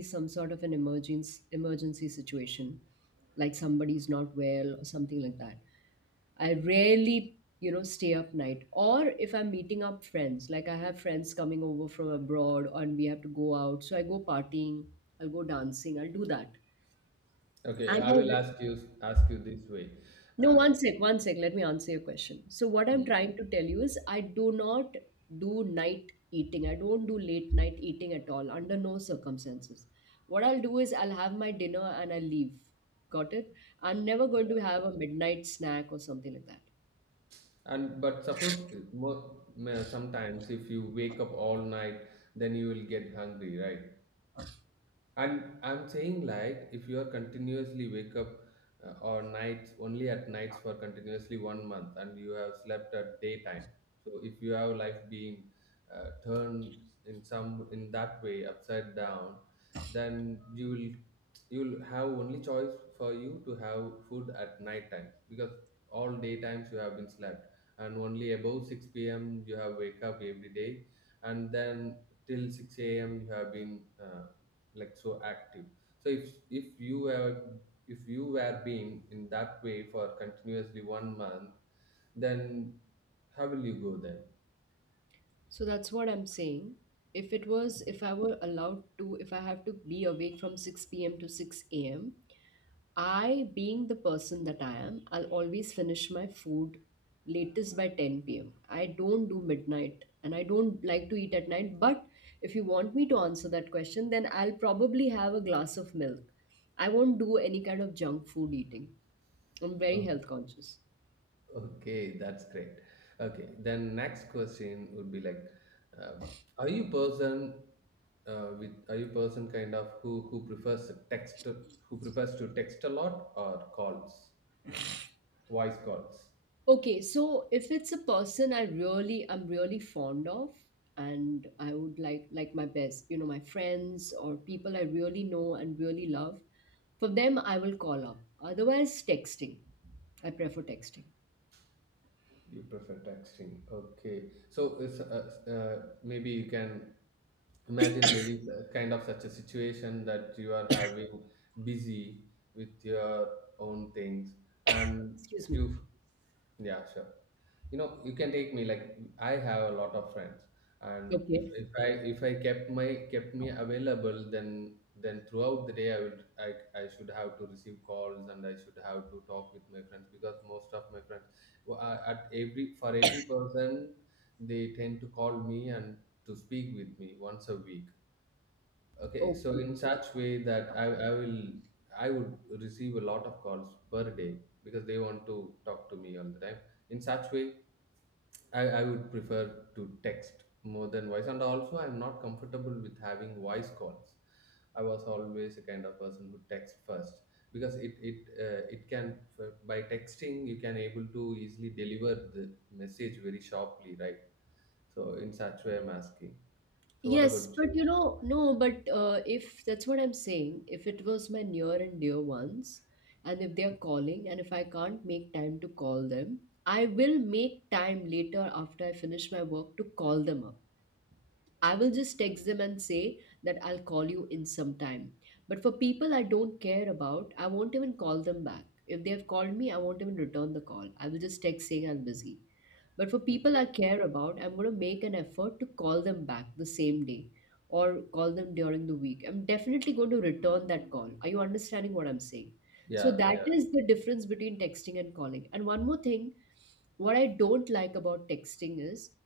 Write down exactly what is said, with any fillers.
some sort of an emergency emergency situation, like somebody's not well or something like that. I rarely, you know, stay up night. Or if I'm meeting up friends, like I have friends coming over from abroad and we have to go out, so I go partying, I'll go dancing, I'll do that. Okay, And I will I, ask you ask you this way. no, Uh, one sec, one sec. Let me answer your question. So, what I'm mm, trying to tell you is, I do not do night eating. I don't do late night eating at all, under no circumstances. What I'll do is, I'll have my dinner and I'll leave. Got it? I'm never going to have a midnight snack or something like that. and but suppose uh, mo- ma- sometimes if you wake up all night, then you will get hungry, right? And I'm saying like if you are continuously wake up uh, or nights only at nights for continuously one month and you have slept at daytime. So if you have life being uh, turned in some in that way upside down, then you will you'll have only choice for you to have food at night times because all daytimes you have been slept and only above six p m you have wake up every day and then till six a m you have been uh, like so active. So if if you were if you were being in that way for continuously one month, then how will you go then? So that's what I'm saying. If it was, if I were allowed to, if I have to be awake from six p m to six a m, I, being the person that I am, I'll always finish my food latest by ten p m. I don't do midnight and I don't like to eat at night. But if you want me to answer that question, then I'll probably have a glass of milk. I won't do any kind of junk food eating. I'm very Oh, health conscious. okay, that's great. Okay, then next question would be like, uh, are you person uh, with are you person kind of who who prefers to text who prefers to text a lot or calls, voice calls? Okay, so if it's a person I really I'm really fond of, and I would like like my best, you know, my friends or people I really know and really love, for them I will call up. Otherwise, texting. I prefer texting. You prefer texting. Okay. So it's, uh, uh, maybe you can imagine there is a kind of such a situation that you are having busy with your own things and Excuse me. you, yeah, sure. You know, you can take me like I have a lot of friends, and if, Okay. if I if I kept my kept me available, then then throughout the day I would I, I should have to receive calls and I should have to talk with my friends because most of my friends well, uh, at every for every person they tend to call me and to speak with me once a week. Okay, so Okay. in such way that I, I will I would receive a lot of calls per day because they want to talk to me all the time. In such way, I, I would prefer to text more than voice, and also I'm not comfortable with having voice calls. I was always a kind of person who texts first because it it uh, it can for- by texting you can able to easily deliver the message very sharply, right? So in such way, I'm asking. So what Yes, about but you? you know, no, but uh, if that's what I'm saying, if it was my near and dear ones, and if they're calling, and if I can't make time to call them, I will make time later after I finish my work to call them up. I will just text them and say that I'll call you in some time. But for people I don't care about, I won't even call them back. If they have called me, I won't even return the call. I will just text saying I'm busy. But for people I care about, I'm going to make an effort to call them back the same day or call them during the week. I'm definitely going to return that call. Are you understanding what I'm saying? So Yeah, that yeah. is the difference between texting and calling. And one more thing, what I don't like about texting is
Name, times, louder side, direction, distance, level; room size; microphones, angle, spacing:
voice 1, 0.0-2.8 3.4-5.6 6.4-7.3 7.6-14.8 15.2-16.5 17.9-18.4 20.4-24.9 25.3-26.0 26.3-29.8 30.3-32.5 33.1-33.5 33.8-36.6 38.4-38.5 39.7-39.8 44.4-44.5 59.7-60.0 85.6-86.7 87.1-92.1 93.0-96.7 97.3-99.9 100.2-102.0 102.4-106.2 106.8-108.9 109.6-110.7 116.2-116.4 124.6-125.1 126.7-130.5 131.0-136.4 137.0-139.5 140.2-141.0 147.8-148.3 150.7-150.9 154.7-154.9 155.3-155.6 161.1-161.5 173.0-173.2 179.2-179.7 207.0-212.8 213.2-216.4 216.7-220.5 221.6-223.1 223.4-225.1 225.5-228.6 228.9-232.3 233.0-237.2 237.7-242.5 243.0-246.3 247.0-249.1, right 2 dB, 80° right, 1.4 m, -31 dB
voice 2, 17.6-20.7 23.0-23.1 34.5-34.6 37.3-44.0 45.2-48.5 48.8-53.7 54.1-55.5 55.9-59.4 59.9-61.0 61.5-70.8 71.2-74.3 74.7-75.7 76.0-81.6 82.2-82.8 83.3-84.3 109.9-110.1 111.5-116.3 116.6-117.7 118.3-124.3 125.5-126.3 141.5-141.6 142.5-147.0 147.7-152.3 152.5-155.1 155.5-155.8 156.6-157.2 157.7-160.5 160.8-161.2 161.5-173.9 174.4-176.0 176.3-177.9 179.0-187.6 188.5-190.4 190.6-197.2 197.5-204.3 205.0-206.4 207.0-207.8 242.9-243.5, right 2 dB, 60° right, 0.9 m, -37 dB
19.5 x 9.3 x 2.9 m
head